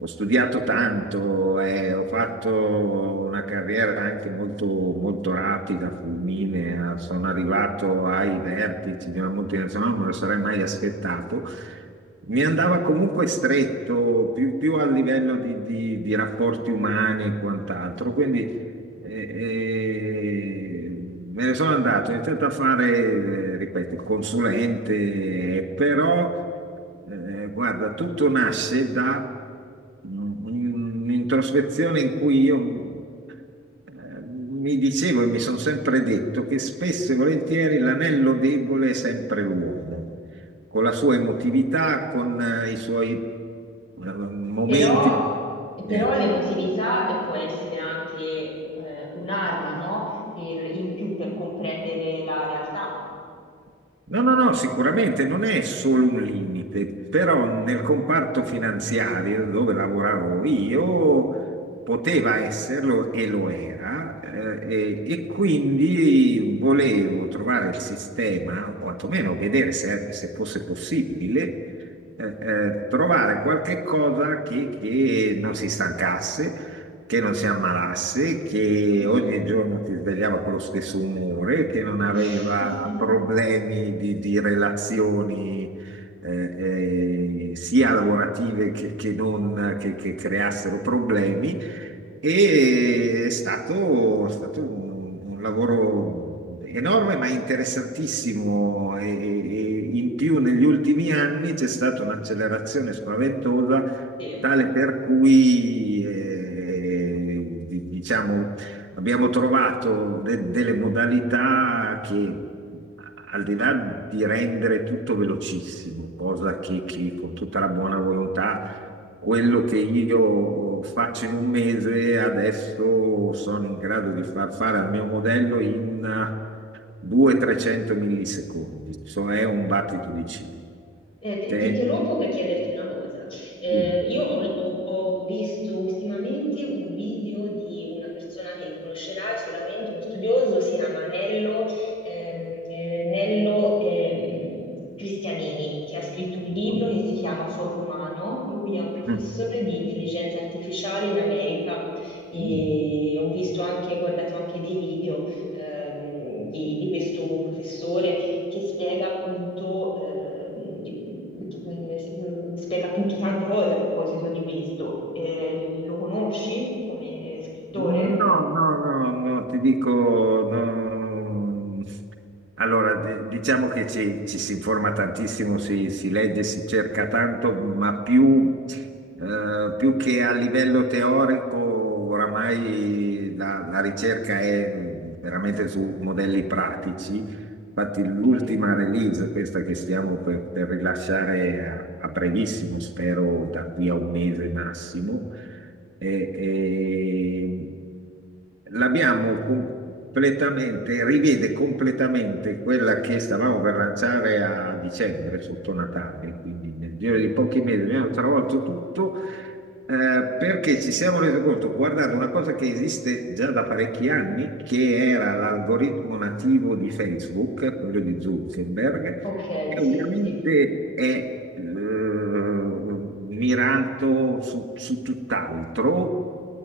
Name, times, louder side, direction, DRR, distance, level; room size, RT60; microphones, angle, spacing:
voice 1, 0.0-11.8 12.3-18.5 19.0-26.4 27.1-29.3 30.0-33.0 33.9-40.1 40.7-43.2 44.0-45.1 45.9-46.1 54.1-61.4 61.9-71.5 72.2-91.9 92.2-104.0 104.4-112.4 112.7-112.8 113.3-118.8 119.2-126.3 127.0-130.5 131.5-131.7 133.7-133.9 146.6-146.8 149.1-149.2 152.4-152.7 167.8-171.9 172.6-178.8 179.2-187.4 187.8-195.6 196.0-197.7 198.7-209.5 209.9-219.2 219.8-220.7 221.0-221.3 221.6-226.1, right 2 dB, 75° right, 3 dB, 1.7 m, -23 dB
voice 2, 44.7-45.2 45.9-48.5 48.8-53.0 78.9-79.4 82.1-82.9 104.2-104.4 131.2-144.6 145.0-167.5 167.7-168.2 188.3-188.5 219.2-220.4, equal, 30° left, -2 dB, 7.5 m, -27 dB
24.5 x 19.0 x 9.6 m, 2.2 s
head